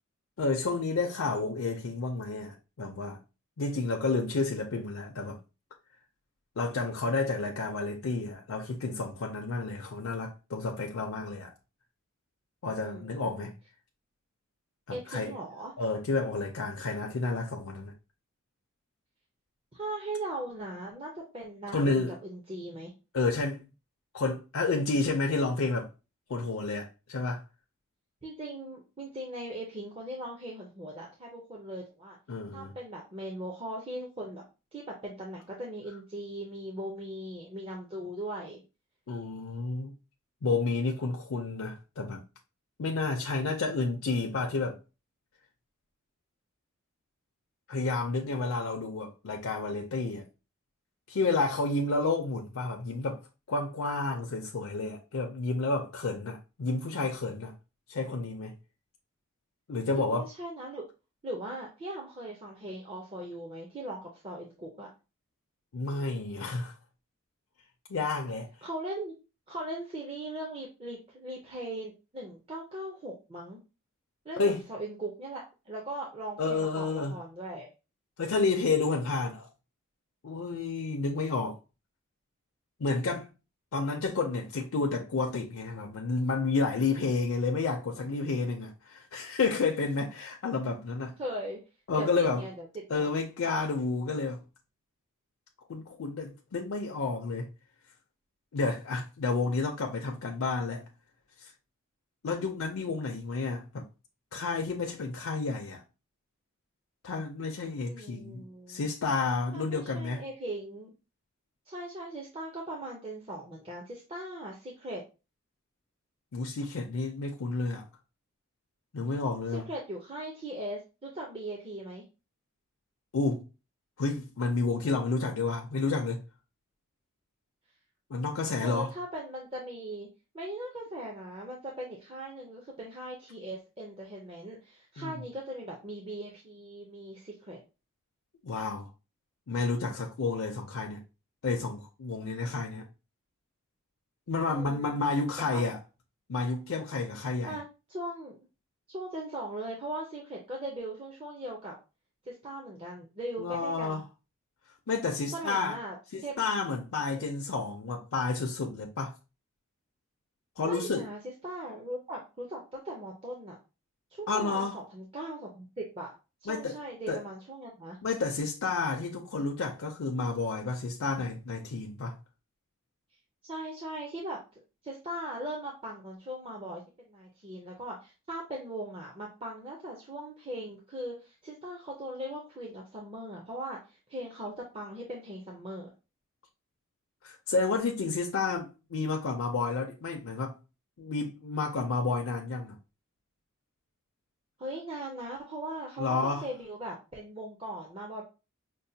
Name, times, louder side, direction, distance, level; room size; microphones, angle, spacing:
voice 1, 0.4-3.2 3.6-5.4 6.6-11.5 12.6-13.5 14.9-15.3 15.8-17.9 21.7-22.2 23.1-23.7 24.1-25.9 26.3-27.4 32.3-32.7 39.1-39.9 40.4-42.2 42.8-44.8 47.7-50.2 51.1-53.2 53.5-57.5 57.9-58.5 59.7-60.3 65.7-66.7 67.9-68.5 74.4-74.6 76.4-77.2 78.2-79.5 80.2-81.6 82.8-83.3 83.7-91.1 91.9-92.4 92.9-94.4 95.7-97.5 98.5-100.8 101.4-101.5 102.2-103.8 104.3-105.8 107.0-110.2 116.3-117.8 118.9-119.6 123.1-123.4 124.0-126.2 128.1-128.9 135.0-135.2 138.4-138.9 139.5-141.0 141.4-142.9 144.3-145.8 146.3-147.6 153.4-154.0 154.9-155.8 156.1-159.1 160.6-161.1 164.3-164.7 166.5-166.8 167.1-167.2 168.0-172.2 187.2-190.5 191.0-192.8 196.0-196.5, left 3 dB, 75° left, 0.5 m, -30 dB
voice 2, 12.8-13.5 14.9-15.7 19.7-22.9 28.2-32.2 32.5-34.4 34.7-38.6 59.9-60.8 61.2-64.9 68.6-69.1 69.5-73.6 74.2-74.4 74.7-77.7 91.2-91.6 92.0-93.1 107.9-108.8 109.5-110.9 111.7-115.0 119.5-122.0 128.6-130.1 130.3-137.6 144.5-145.0 145.4-145.6 147.4-148.5 148.9-151.8 152.2-154.0 155.3-155.9 156.2-156.4 157.1-157.2 160.6-163.6 164.1-166.1 166.4-168.0 173.5-174.4 174.8-185.9 194.6-198.3, right 1 dB, 25° right, 0.6 m, -39 dB
5.2 x 2.2 x 2.7 m
head